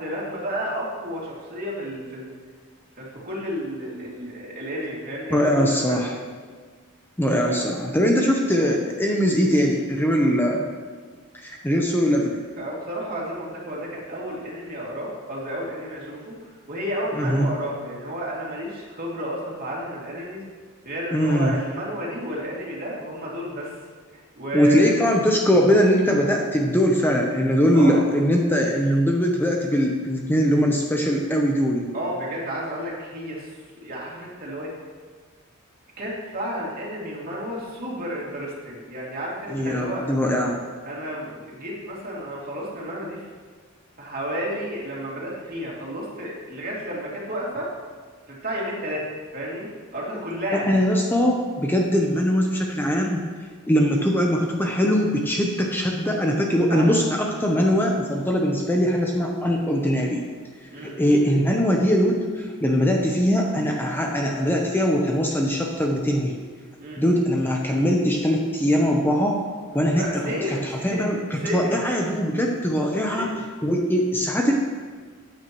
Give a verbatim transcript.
بقى اقوى شخصيه في ال- في في كل ال- ال- ال- الانمي، فاهمني؟ رائع الصراحه. رائع الصراحه. طب انت شفت انميز ايه تاني غير ال... غير سولو ليفل؟ أنا بصراحة زي ما قلت لك، هو ده كان أول أنمي أقراه، قصدي أول أنمي أشوفه، وهي أول منهوا اها. أقراها، لأن هو أنا ماليش خبرة أصلا في عالم الأنميز غير إن هو امم المانهوا دي والأنمي ده، وهم دول بس. و وتلاقيك طبعا بتشكر ربنا ان انت بدات بدول فعلا، ان دول آه ان انت ان من ضمن انت بدات بالاثنين اللي هم السبيشال قوي دول. آه بجد عايز أقول لك، هي س- عارف أنت اللي هو إيه، كان فعلا أنمي ومانهوا سوبر انترستنج، يعني عارف أنت اللي هي هو دي رائعه. أنا جيت مثلا، أنا خلصت المانهوا دي في حوالي، لما بدأت فيها خلصت لغاية لما كانت واقفة في بتاع يومين ثلاثة، فاهمني؟ قريتها كلها. انا يا اسطى بجد المانوز بشكل عام لما تبقى مكتوبه حلو بتشدك شده. انا فاكر انا بص انا اكتر منوه مفضله بالنسبه لي حاجه اسمها ان اورديناري. امم إيه المانوا دي يا دود؟ لما بدات فيها انا أع- انا بدات فيها وكان وصل للشابتر ميتين. امم دود انا ما كملتش ثلاث ايام اربعه وانا لا نا- كنت كانت سيم حرفيا بقى سيم كانت سيم. رائعه يا دود بجد رائعه. وساعات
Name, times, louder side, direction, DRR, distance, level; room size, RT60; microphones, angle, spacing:
voice 1, 0.0-2.3 3.0-6.1 7.4-7.7 12.6-16.3 16.7-20.4 20.8-23.7 24.4-24.9 27.7-28.1 31.9-34.7 36.0-40.5 40.9-43.3 44.0-47.7 48.3-49.1 49.3-49.7 49.9-50.7 56.7-57.0 60.7-61.0 66.8-67.0 69.9-71.0 71.4-71.8 73.1-73.4, equal, 45° right, -4 dB, 2.7 m, -31 dB
voice 2, 5.3-6.1 7.2-10.7 11.4-12.4 17.1-17.5 21.1-21.5 24.5-31.9 39.5-40.6 50.5-53.2 53.7-60.2 60.8-66.4 67.0-69.4 69.7-70.3 70.6-71.2 71.5-73.3 73.6-74.5, equal, 10° left, 0 dB, 0.8 m, -21 dB
14.5 x 9.1 x 3.1 m, 1.5 s
head